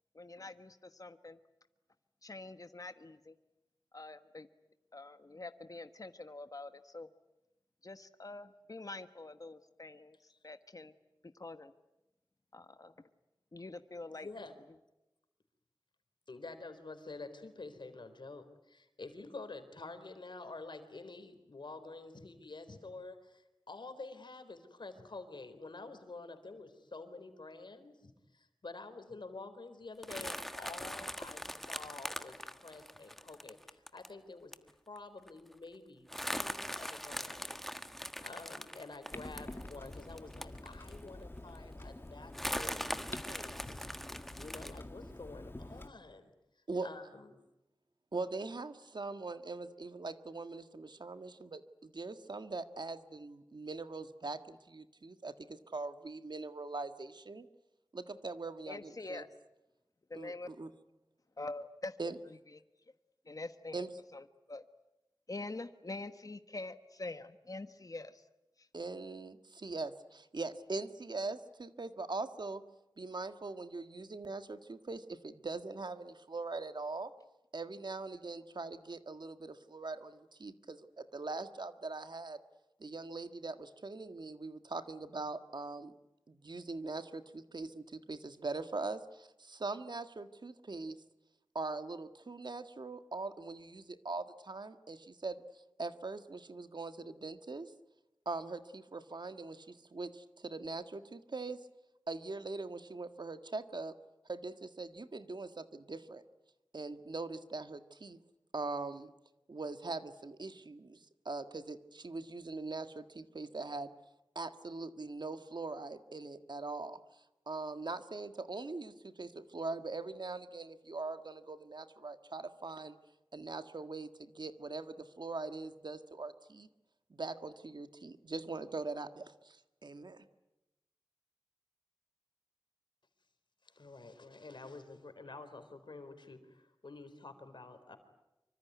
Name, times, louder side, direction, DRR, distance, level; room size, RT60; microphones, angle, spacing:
voice 1, 0.1-1.4 2.2-3.3 3.9-4.5 4.9-7.1 7.8-10.9 11.3-11.7 12.5-12.9 13.5-14.3 58.7-59.3 60.1-60.5 61.4-62.0 62.2-62.6 63.2-63.8 64.1-64.6 65.3-68.3 68.6-68.7, left 2 dB, 50° left, 9 dB, 1.3 m, -45 dB
voice 2, 14.2-14.5 16.3-34.6 34.9-47.4 133.6-138.0, left 3 dB, 75° left, 8 dB, 3.8 m, -49 dB
sound 1, 30.0-34.1 34.5-34.7 35.0-35.1 35.3-35.5 36.1-41.1 41.5-41.6 42.3-44.8, equal, 5° left, 1.5 m, -41 dB
Clock, 39.1-45.9, left 1 dB, 30° left, 2.1 m, -47 dB
voice 3, 48.1-57.5 57.9-59.2 60.1-60.7 62.0-62.1 63.7-63.9 68.7-72.6 73.0-77.1 77.5-82.4 82.8-85.9 86.3-91.0 91.6-95.4 95.8-97.7 98.3-101.6 102.1-103.9 104.3-106.2 106.7-108.2 108.5-109.1 109.5-113.9 114.4-117.0 117.5-123.0 123.3-126.7 127.1-130.3, right 3 dB, 70° right, 9 dB, 1.7 m, -42 dB
25.5 x 24.5 x 9.4 m, 0.95 s
wide cardioid pair, 50°, 8 cm